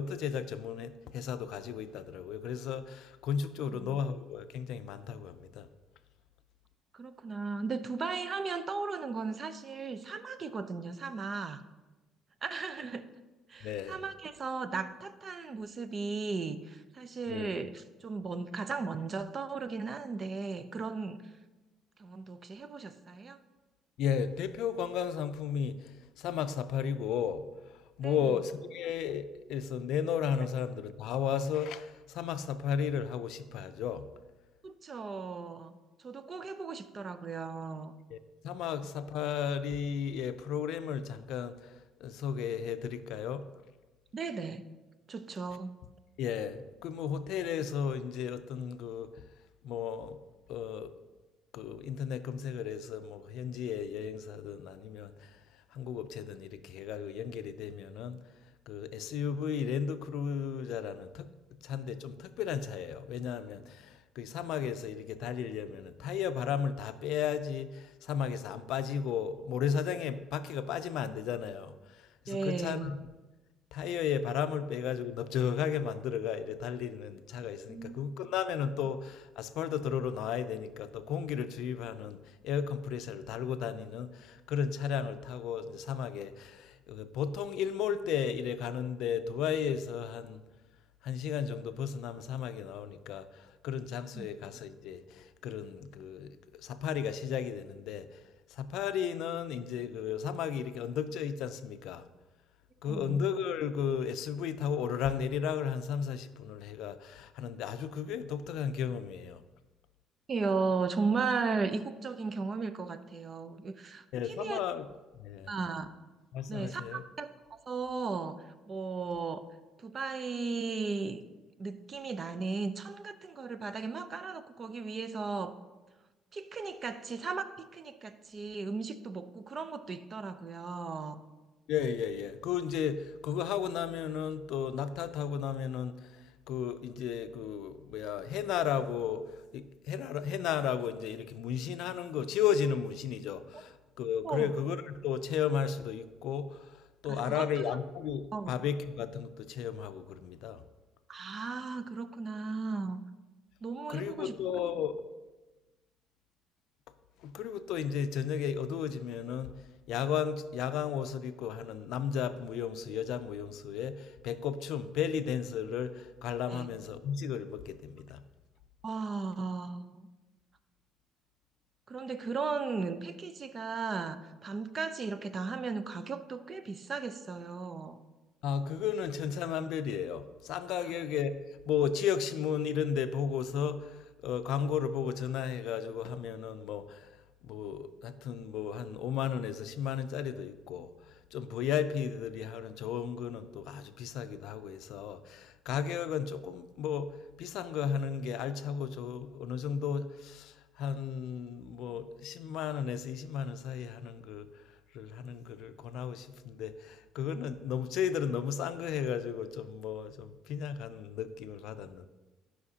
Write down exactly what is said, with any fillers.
노트 제작 전문 회사도 가지고 있다더라고요. 그래서 건축적으로 노하우가 굉장히 많다고 합니다. 그렇구나. 근데 두바이 하면 떠오르는 거는 사실 사막이거든요, 사막. 네. 사막에서 낙타탄 모습이 네. 사실 좀 먼, 가장 먼저 떠오르기는 하는데 그런 경험도 혹시 해보셨어요? 예, 대표 관광 상품이 사막 사파리고 뭐 네. 세계에서 내노라 하는 사람들은 다 와서 사막 사파리를 하고 싶어 하죠. 그쵸. 저도 꼭 해보고 싶더라고요. 사막 사파리의 프로그램을 잠깐 소개해 드릴까요? 네네. 좋죠. 예, 그 뭐 호텔에서 이제 어떤 그 뭐 어 그 인터넷 검색을 해서 뭐 현지의 여행사든 아니면 한국 업체든 이렇게 해가지고 연결이 되면은 그 에스유브이 랜드크루저라는 특, 차인데 좀 특별한 차예요. 왜냐하면 그 사막에서 이렇게 달리려면은 타이어 바람을 다 빼야지 사막에서 안 빠지고 모래사장에 바퀴가 빠지면 안 되잖아요. 그래서 그 네. 차는 타이어에 바람을 빼가지고 넓적하게 만들어가 이렇게 달리는 차가 있으니까 그거 끝나면은 또 아스팔트 도로로 나와야 되니까 또 공기를 주입하는 에어 컴프레서를 달고 다니는 그런 차량을 타고 사막에 보통 일몰 때 이래 가는데 두바이에서 한 한 시간 정도 벗어나면 사막이 나오니까 그런 장소에 가서 이제 그런 그 사파리가 시작이 되는데 사파리는 이제 그 사막이 이렇게 언덕져 있지 않습니까? 그 음. 언덕을 그 에스유브이 타고 오르락 내리락을 한 삼, 사십 분을 해가 하는데 아주 그게 독특한 경험이에요. 이요, 정말 이국적인 경험일 것 같아요. 네, 티비에, 사막, 네, 네, 말씀하세요. 사막에 가서 뭐 두바이 느낌이 나는 천 같은 거를 바닥에 막 깔아놓고 거기 위에서 피크닉 같이, 사막 피크닉 같이 음식도 먹고 그런 것도 있더라고요. 예, 예, 예. 그 이제 그거 하고 나면은 또 낙타 타고 나면은 그 이제 그 뭐야 해나라고 이- 해나 해나라고 이제 이렇게 문신하는 거 지워지는 문신이죠. 그 그래 어, 그거를 또 체험할 수도 있고 또 아, 그것도, 아랍의 양고기 어. 바베큐 같은 것도 체험하고 그럽니다. 아, 그렇구나. 너무 해보고 그리고 싶어요. 또 그리고 또 이제 저녁에 어두워지면은 야광 야광 옷을 입고 하는 남자 무용수, 여자 무용수의 배꼽춤, 벨리 댄스를 네. 관람하면서 음식을 먹게 됩니다. 와, 그런데 그런 패키지가 밤까지 이렇게 다 하면 가격도 꽤 비싸겠어요. 아, 그거는 천차만별이에요. 싼 가격에 뭐 지역 신문 이런 데 보고서 어, 광고를 보고 전화해 가지고 하면은 뭐 뭐 하여튼 뭐 한 오만 원에서 십만 원짜리도 있고 좀 브이아이피들이 하는 좋은 거는 또 아주 비싸기도 하고 해서 가격은 조금 뭐 비싼 거 하는 게 알차고 저 어느 정도 한 뭐 십만 원에서 이십만 원 사이 하는 거를 하는 거를 권하고 싶은데 그거는 너무 저희들은 너무 싼 거 해가지고 좀 뭐 좀 빈약한 느낌을 받았는.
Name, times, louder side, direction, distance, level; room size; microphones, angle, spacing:
voice 1, 0.0-5.7 13.6-14.0 17.3-17.5 24.0-34.1 38.1-38.2 38.4-43.4 46.2-49.1 49.6-50.2 50.5-50.9 51.5-55.4 55.7-58.2 58.7-61.3 61.6-73.0 73.7-90.4 91.0-98.2 98.5-102.0 102.8-109.4 114.1-114.9 115.2-115.5 116.3-117.0 131.7-150.6 153.9-155.0 157.2-159.5 159.9-168.2 178.4-187.1 187.4-197.1 197.4-204.6 204.9-212.1, left 8 dB, 75° left, 0.4 m, -34 dB
voice 2, 3.6-4.0 6.9-11.6 12.4-13.1 13.5-21.2 22.0-23.4 28.0-28.2 34.6-35.8 36.0-37.9 44.1-44.7 45.1-45.7 72.3-72.9 77.7-78.0 94.1-94.3 102.8-103.2 110.3-114.6 115.5-115.9 116.5-119.4 119.8-121.2 121.6-125.5 126.3-131.2 144.2-144.5 147.1-147.4 148.3-148.5 151.1-153.0 153.6-154.3 166.5-166.7 168.8-170.1 171.9-178.0, right 4 dB, 40° right, 0.5 m, -36 dB
12.0 x 5.7 x 2.8 m
cardioid pair, 100°, 0 cm